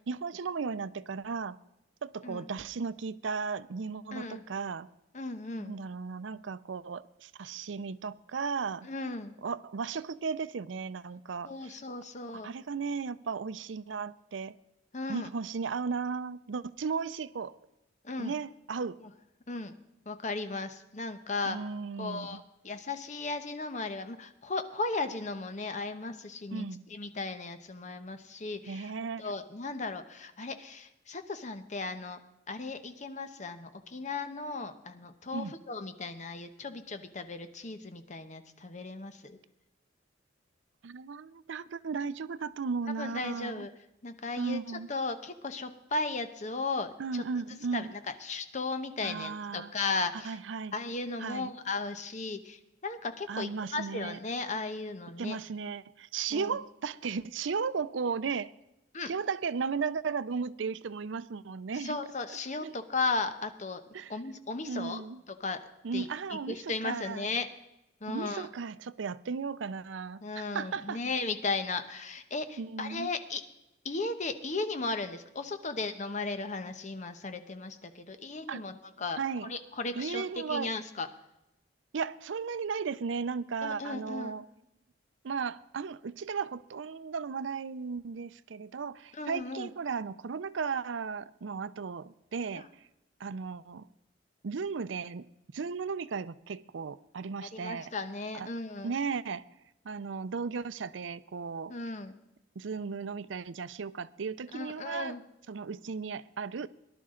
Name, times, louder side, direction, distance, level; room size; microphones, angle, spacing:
voice 1, 0.1-1.6 2.0-4.9 5.6-8.9 9.4-11.8 12.3-14.6 15.1-17.5 18.2-19.0 21.4-22.4 26.5-26.8 28.7-29.3 35.3-35.5 40.8-43.7 44.4-44.9 47.0-47.9 49.0-49.7 50.2-50.7 51.2-51.5 53.3-54.2 55.2-58.5 59.0-62.0 62.3-62.7 63.9-64.1 64.6-65.2 65.8-67.3 68.1-71.0 72.6-73.1 78.5-78.6 79.2-79.5 80.0-80.7 81.9-84.4 85.2-92.7 93.2-93.9 94.4-95.3 95.5-97.9 98.3-98.5 98.8-99.4 99.8-101.7 102.6-105.2 105.5-106.7, right 5 dB, 85° right, 0.5 m, -35 dB
voice 2, 4.1-4.4 5.1-5.8 8.8-9.4 11.4-12.5 14.9-15.3 18.0-18.3 19.0-19.1 19.5-19.7 20.1-21.6 22.0-28.9 29.2-32.2 32.5-39.4 43.0-43.7 44.0-44.6 44.9-47.2 47.7-50.4 50.7-55.4 56.3-56.6 58.9-59.1 61.7-63.8 64.1-65.0 65.4-65.6 65.9-67.5 68.0-68.5 70.2-73.4 73.8-81.1 83.6-84.4 89.1-89.7 97.5-99.0 101.7-102.2 104.5-105.2, left 3 dB, 40° left, 1.0 m, -36 dB
18.5 x 11.5 x 3.8 m
head